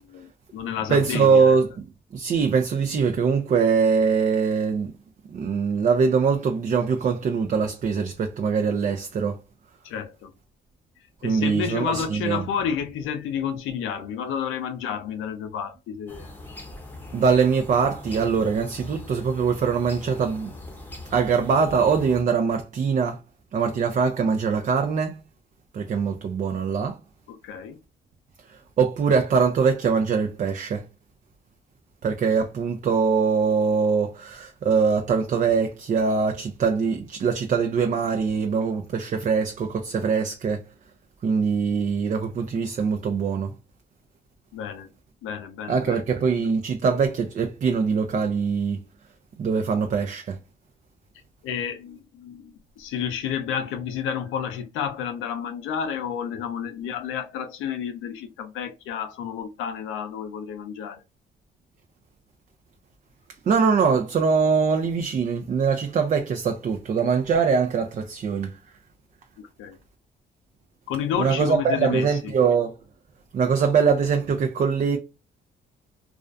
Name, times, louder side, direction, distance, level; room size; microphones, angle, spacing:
voice 1, 0.1-1.6 9.8-10.3 11.2-16.3 27.3-27.8 44.5-44.9 45.2-46.0 51.4-61.0 69.4-69.8 70.9-72.3, left 8 dB, 90° left, 0.6 m, -30 dB
voice 2, 0.9-1.7 2.1-4.9 5.3-9.4 11.2-12.4 17.1-20.5 21.1-23.2 23.5-25.2 25.7-27.0 28.8-30.8 32.0-40.6 41.2-43.5 45.7-48.8 49.4-50.4 63.5-68.6 71.2-72.8 73.3-75.0, right 5 dB, 40° right, 0.4 m, -22 dB
sound 1, 16.1-22.2, left 2 dB, 10° left, 0.8 m, -41 dB
2.4 x 2.2 x 2.4 m
cardioid pair, 90°, 20 cm